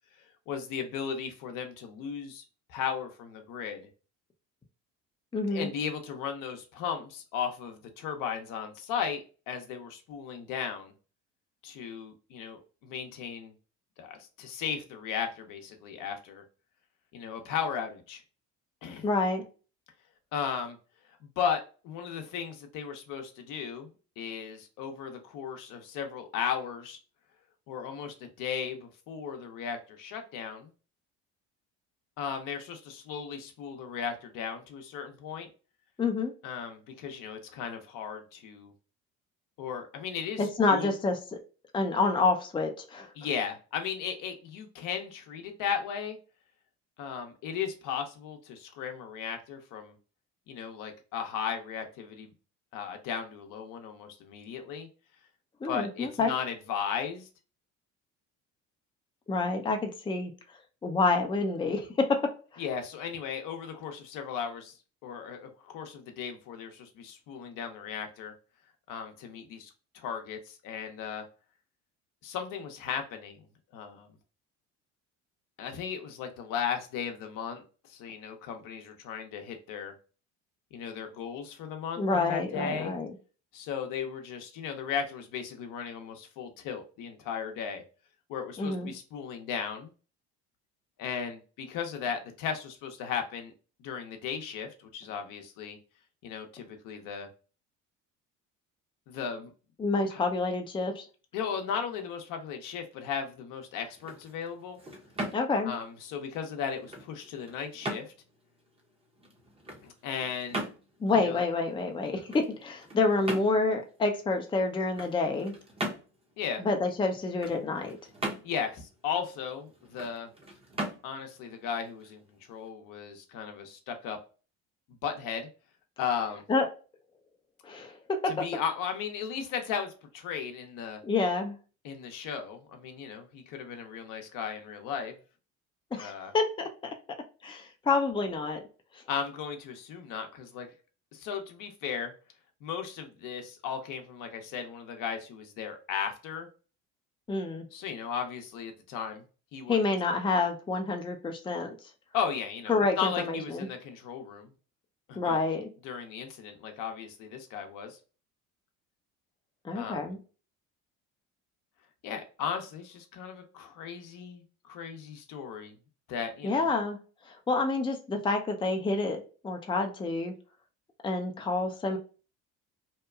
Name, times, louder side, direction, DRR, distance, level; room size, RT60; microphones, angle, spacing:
voice 1, 0.5-2.4 2.7-3.9 5.5-10.9 11.6-13.5 14.0-16.4 17.1-18.2 18.8-19.1 20.3-20.8 21.2-23.9 24.2-27.0 27.7-30.7 32.2-35.5 36.4-38.7 39.6-40.9 43.2-46.2 47.0-49.9 50.5-52.3 52.7-54.9 55.6-57.3 62.6-64.8 65.0-68.3 68.9-69.7 69.9-71.2 72.2-73.5 73.7-74.1 75.6-77.6 77.9-79.9 80.7-82.9 83.5-87.8 88.3-89.9 91.0-93.5 93.8-95.8 96.2-97.3 99.1-99.5 100.1-100.2 101.3-104.8 105.6-108.1 109.8-110.6 111.1-111.4 116.4-116.6 118.4-120.3 121.0-122.2 122.5-124.2 125.0-125.5 126.0-126.5 128.3-131.0 131.8-135.1 136.0-136.3 139.1-140.7 141.1-142.1 142.6-146.5 147.7-149.2 149.5-149.8 152.1-154.5 155.1-155.4 155.8-158.0 159.7-160.1 162.0-165.7 166.1-166.7, left 7 dB, 65° left, 5 dB, 0.7 m, -36 dB
voice 2, 5.3-5.7 19.0-19.5 36.0-36.3 40.4-41.4 41.7-43.1 55.6-56.3 59.3-60.3 60.8-62.6 82.0-83.1 88.6-88.9 99.8-101.1 105.3-105.7 111.0-115.5 116.6-118.0 126.5-126.7 127.6-128.4 131.0-131.6 135.9-136.7 137.4-138.6 147.3-147.7 149.7-151.7 152.7-153.7 155.2-155.7 159.6-160.2 166.4-167.0 167.3-170.3 171.0-172.0, left 3 dB, 15° left, 4 dB, 0.5 m, -28 dB
sound 1, 103.8-122.7, right 1 dB, 15° right, 0.7 m, -41 dB
2.8 x 2.2 x 2.3 m, 0.35 s
supercardioid pair, 75°, 34 cm